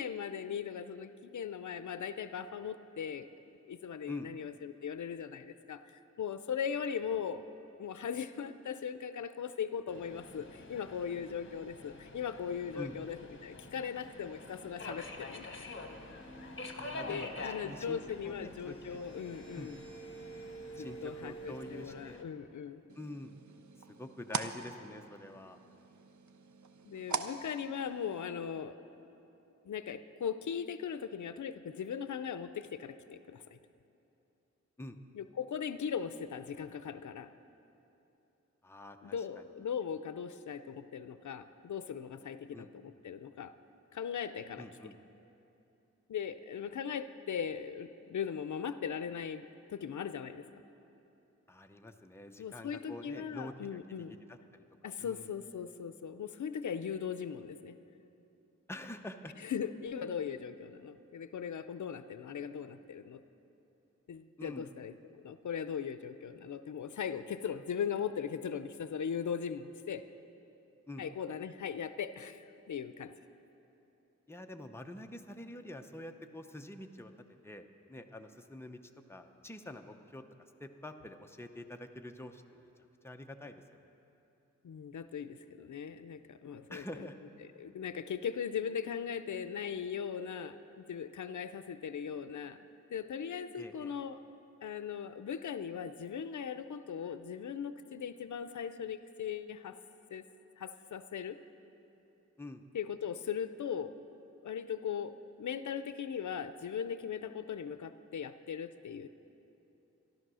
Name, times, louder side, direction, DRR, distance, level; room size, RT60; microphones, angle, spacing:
voice 1, 0.0-3.3 3.6-7.4 7.8-15.7 17.0-19.8 20.8-22.8 26.8-28.8 29.7-33.6 35.1-37.3 39.0-43.5 43.9-44.7 46.1-50.5 52.4-54.1 54.8-57.8 59.4-63.2 64.1-70.1 71.0-73.1 84.6-87.1 87.6-92.6 92.9-94.2 94.6-99.8 100.1-100.2 100.6-101.4 102.7-103.9 104.4-109.1, left 7 dB, 90° left, 12 dB, 0.5 m, -39 dB
Subway metro underground, 9.9-22.2, left 2 dB, 40° left, 1.2 m, -47 dB
sound 1, 16.2-21.9, right 4 dB, 15° right, 1.9 m, -50 dB
voice 2, 16.7-18.0 18.2-19.0 19.5-19.7 20.7-22.2 23.0-23.4 23.9-25.6 34.8-35.0 38.6-39.4 42.5-42.7 44.6-44.9 51.5-54.6 55.0-55.3 58.7-59.3 64.4-64.7 70.9-71.1 74.3-77.1 77.4-78.8 79.1-80.2 80.6-83.8 86.7-87.2 93.6-93.9 102.4-102.7, left 1 dB, 10° left, 5 dB, 0.7 m, -47 dB
sound 2, 22.9-28.3, right 5 dB, 80° right, 0.6 m, -43 dB
14.5 x 12.0 x 6.2 m, 2.9 s
wide cardioid pair, 90°, 29 cm